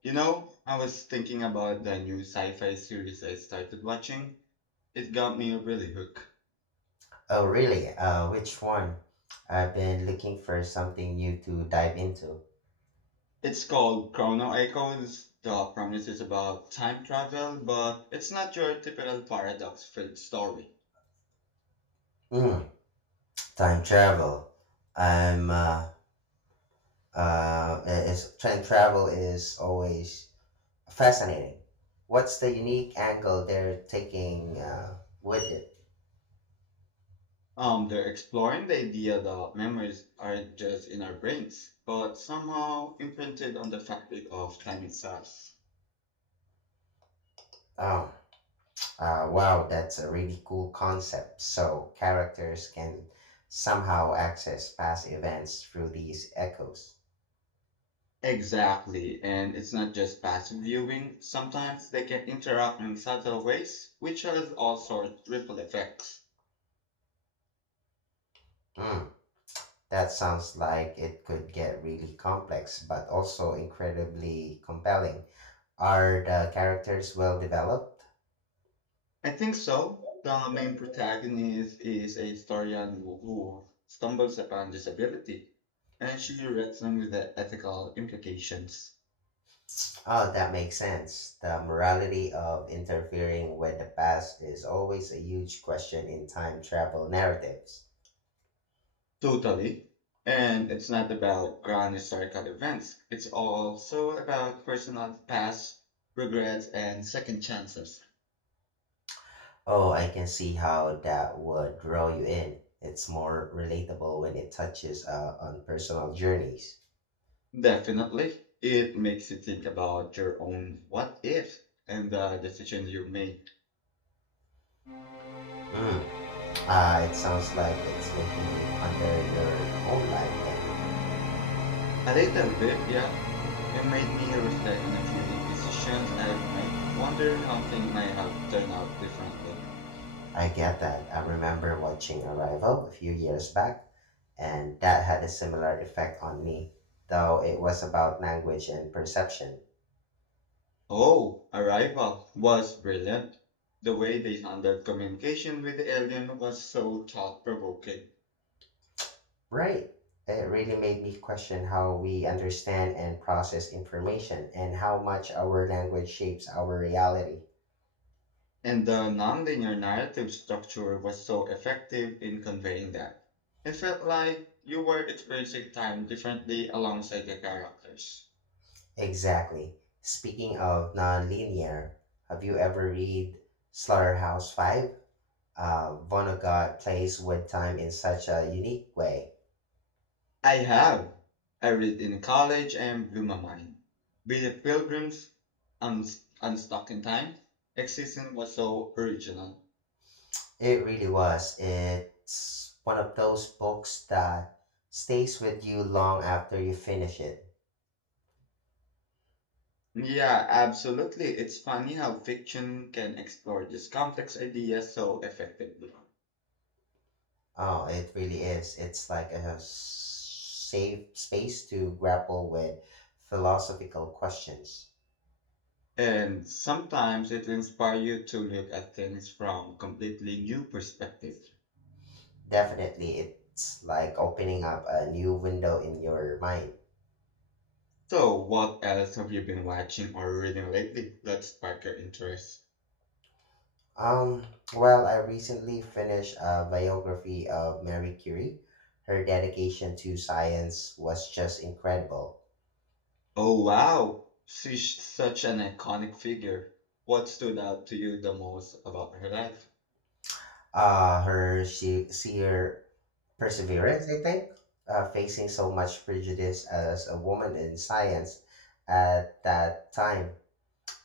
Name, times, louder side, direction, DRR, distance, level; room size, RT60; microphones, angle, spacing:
voice 1, 0.0-4.3 5.0-6.3 13.4-20.6 37.6-45.5 58.2-66.2 79.2-80.0 80.2-83.6 84.0-85.4 86.0-88.9 99.2-99.8 100.3-105.7 106.2-108.0 117.5-118.4 118.6-121.6 121.9-123.3 132.0-133.2 133.7-139.5 150.9-153.3 153.8-158.0 168.6-173.1 173.6-178.2 190.4-191.1 191.6-193.7 194.3-195.3 195.8-196.2 196.4-197.3 197.8-199.6 209.9-215.9 226.0-230.9 231.2-231.3 238.1-242.6 253.4-254.1 254.5-256.6 257.1-259.5, left 6 dB, 65° left, 4 dB, 0.7 m, -30 dB
voice 2, 7.3-8.9 9.5-12.4 22.3-22.6 23.6-24.4 24.9-25.9 27.1-30.2 30.9-31.5 32.1-34.9 35.2-35.6 47.8-48.1 48.8-56.9 68.7-69.1 69.5-69.6 69.9-75.5 75.8-77.8 80.5-81.0 89.7-97.8 109.2-112.5 112.8-116.7 125.7-126.1 126.6-130.7 140.3-143.7 144.4-146.6 147.1-149.6 159.0-159.1 159.5-159.8 160.3-167.4 179.0-179.7 180.0-181.9 182.3-183.3 183.7-184.9 185.6-189.2 200.3-202.0 202.3-204.4 204.9-207.3 217.6-223.0 223.3-224.8 232.1-233.2 233.6-236.7 244.0-248.5 249.1-252.3 260.2-262.7 263.4-264.4 264.9-270.3, left 1 dB, 40° right, -1 dB, 0.4 m, -29 dB
sound 1, 124.9-142.6, left 4 dB, 80° left, 1.1 m, -34 dB
3.7 x 2.1 x 2.4 m, 0.41 s
omnidirectional pair, 1.2 m